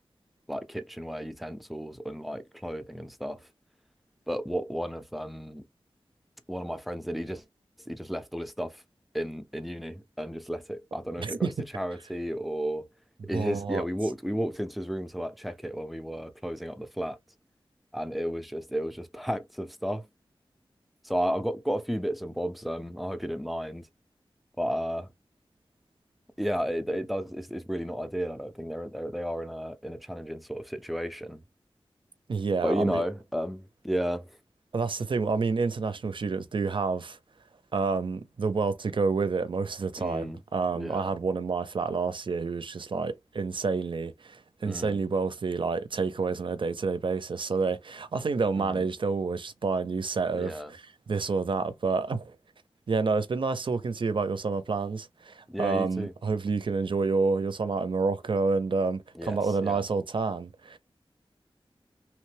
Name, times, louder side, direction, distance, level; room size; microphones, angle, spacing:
voice 1, 0.5-3.5 4.3-5.6 6.5-7.4 7.8-8.8 9.1-12.9 13.2-17.2 17.9-20.1 21.0-23.9 24.6-25.1 26.4-31.4 32.6-34.4 40.0-40.4 40.7-41.1 44.6-45.0 48.6-48.9 50.4-50.7 55.5-56.1 59.1-59.8, equal, ahead, 0.4 m, -33 dB
voice 2, 11.2-11.5 13.3-13.8 32.3-33.0 34.7-37.2 37.7-50.5 51.1-52.3 52.9-60.8, right 4 dB, 60° right, 0.5 m, -28 dB
2.9 x 2.1 x 3.2 m
wide cardioid pair, 80°, 10 cm